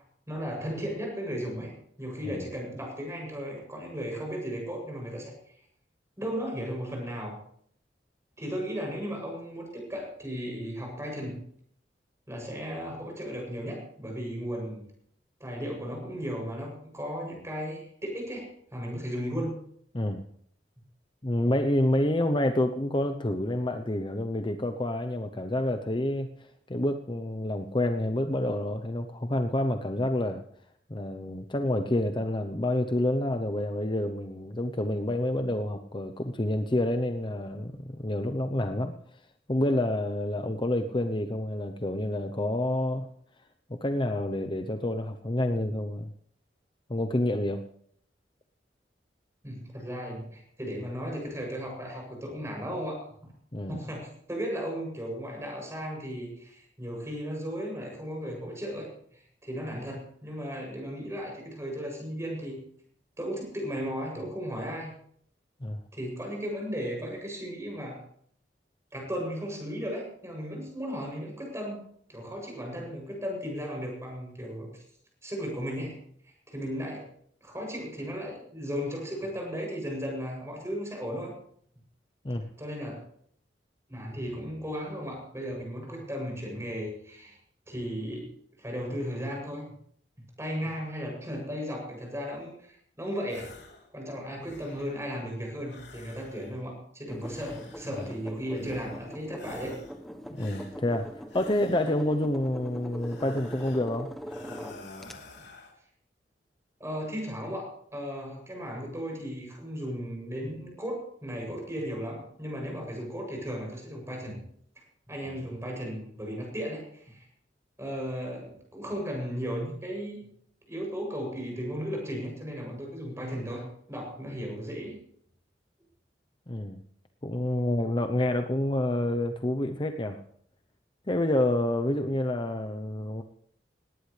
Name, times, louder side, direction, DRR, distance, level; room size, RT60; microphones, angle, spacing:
voice 1, 0.3-1.7 2.0-5.5 6.2-7.4 8.4-11.4 12.3-14.8 15.4-19.5 49.4-53.3 53.7-62.6 63.2-64.9 65.9-68.0 68.9-71.8 72.1-74.8 75.2-76.0 76.5-77.1 77.4-81.3 82.6-83.0 83.9-87.4 87.7-88.3 88.6-89.7 90.4-93.5 93.9-99.8 106.8-107.7 107.9-114.4 115.1-117.3 117.8-120.2 120.7-125.0, equal, 15° right, 0 dB, 7.9 m, -35 dB
voice 2, 21.2-30.4 30.9-38.9 39.5-43.1 43.7-46.1 46.9-47.6 53.5-53.8 65.6-65.8 82.2-82.5 97.9-98.1 100.3-104.1 126.5-126.8 127.2-130.2 131.1-133.2, left 1 dB, 30° left, 7 dB, 0.8 m, -28 dB
sound 1, 93.3-93.9 94.2-95.1 95.7-96.7 97.2-98.2 98.5-99.1 99.3-100.0 100.4-102.2 103.0-103.9 104.3-105.8, left 3 dB, 90° left, 3.9 m, -49 dB
sound 2, 97.1-105.1, equal, ahead, 1.2 m, -42 dB
19.0 x 18.5 x 3.4 m, 0.64 s
head